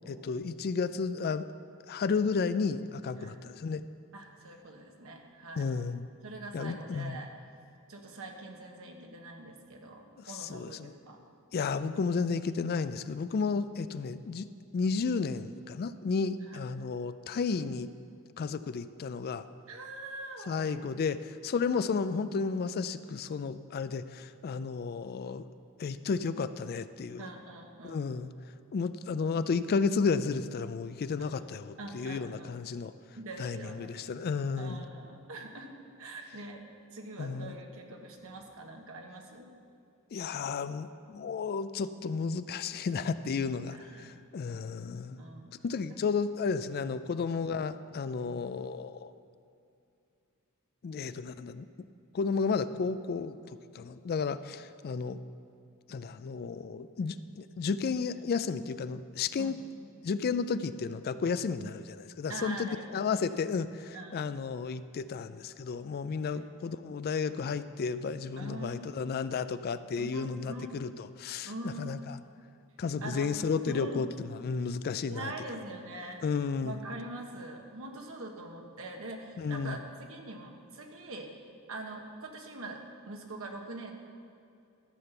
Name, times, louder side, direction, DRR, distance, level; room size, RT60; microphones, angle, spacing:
voice 1, 0.1-1.5 1.9-3.8 5.6-6.1 6.5-7.2 10.2-10.9 11.5-14.5 14.7-17.9 18.4-19.4 20.5-25.5 25.8-27.3 27.8-28.3 28.7-32.9 33.4-34.8 37.2-37.6 40.1-45.2 45.6-49.1 50.8-51.7 52.1-55.2 55.9-59.5 60.0-72.2 72.8-75.3 76.2-76.8 79.4-79.8, left 5 dB, 45° left, 13 dB, 0.3 m, -32 dB
voice 2, 4.1-5.7 6.2-7.3 7.9-11.2 16.5-16.6 19.7-20.9 27.2-28.0 31.2-31.4 31.8-32.6 33.1-34.0 34.6-35.7 36.0-36.6 36.9-39.5 43.7-44.3 45.2-45.5 48.2-48.5 59.4-59.6 61.2-61.4 62.3-63.3 63.9-64.3 66.3-66.5 68.4-68.9 70.0-70.7 71.4-71.8 73.0-73.3 73.6-74.0 75.1-76.3 76.6-81.4 81.7-82.8 83.1-83.9, right 2 dB, 65° right, 3 dB, 1.3 m, -43 dB
13.0 x 6.8 x 5.9 m, 2.5 s
head